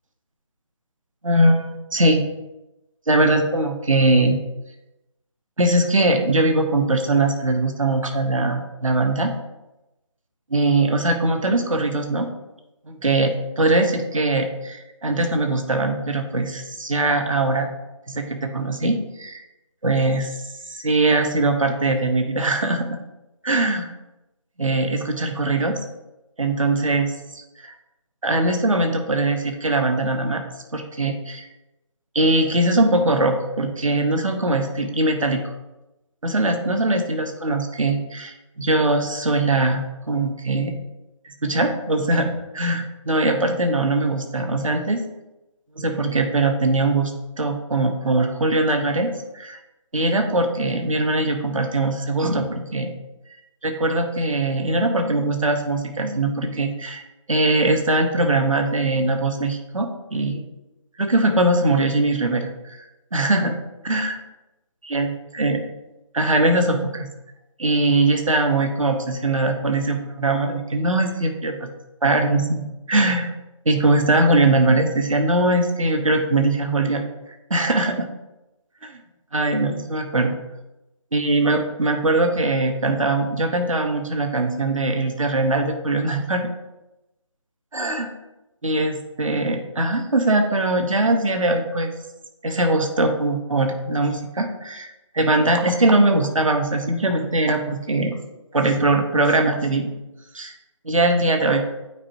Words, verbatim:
Mm, sí, la verdad como que, pues es que yo vivo con personas que les gusta mucho la, la banda, eh, o sea, como tal los corridos, ¿no? Aunque podría decir que antes no me gustaban, pero pues ya ahora, desde que te conocí, pues sí ha sido parte de mi vida eh, escuchar corridos. Entonces, en este momento podría decir que la banda nada más, porque y quizás un poco rock, porque no son como estilo, y metálico, no son, las, no son estilos con los que yo suela como que escuchar, o sea, no, y aparte no, no me gusta, o sea, antes, no sé por qué, pero tenía un gusto como por Julián Álvarez, y era porque mi hermana y yo compartíamos ese gusto, porque recuerdo que, y no era porque me gustaba su música, sino porque eh, estaba el programa de La Voz México, y creo que fue cuando se murió Jenny Rivera. Y, este, ajá, en esas épocas. Y yo estaba muy como obsesionada con ese programa, de que no, es que yo quiero participar, y así. Y como estaba Julián Álvarez, decía, no, es que yo quiero que me elija Julián. Ay, no, sí me acuerdo. Y me, me acuerdo que cantaba, yo cantaba mucho la canción de El Terrenal de Julián Álvarez. Y este, ajá, o sea, pero ya a día de hoy, pues, ese gusto como por la música de banda, es que no me gustaba, o sea, simplemente era porque, por el pro- programa, te digo. Y ya el día de hoy,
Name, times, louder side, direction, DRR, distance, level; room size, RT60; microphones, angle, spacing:
voice 1, 1.2-2.2 3.1-4.4 5.6-9.3 10.5-12.3 12.9-17.7 18.1-19.4 19.8-20.4 20.7-23.0 23.4-23.9 24.6-25.8 26.4-27.7 28.2-30.4 30.7-31.5 32.1-35.5 36.2-39.8 40.1-40.7 41.2-45.0 45.8-47.1 47.4-49.6 49.9-52.9 53.6-57.0 57.3-60.4 61.0-62.5 63.1-63.6 63.8-64.1 64.9-65.6 66.1-67.1 67.6-71.7 72.0-72.6 72.9-73.3 73.6-77.0 77.5-78.1 78.8-79.0 79.3-80.4 81.1-86.5 87.7-88.1 88.6-91.9 92.4-98.2 98.5-99.9 100.3-100.5 100.8-101.6, right 2 dB, 80° right, 5 dB, 1.1 m, -21 dB
8.7 x 4.4 x 2.8 m, 0.97 s
figure-of-eight pair, 155°, 17 cm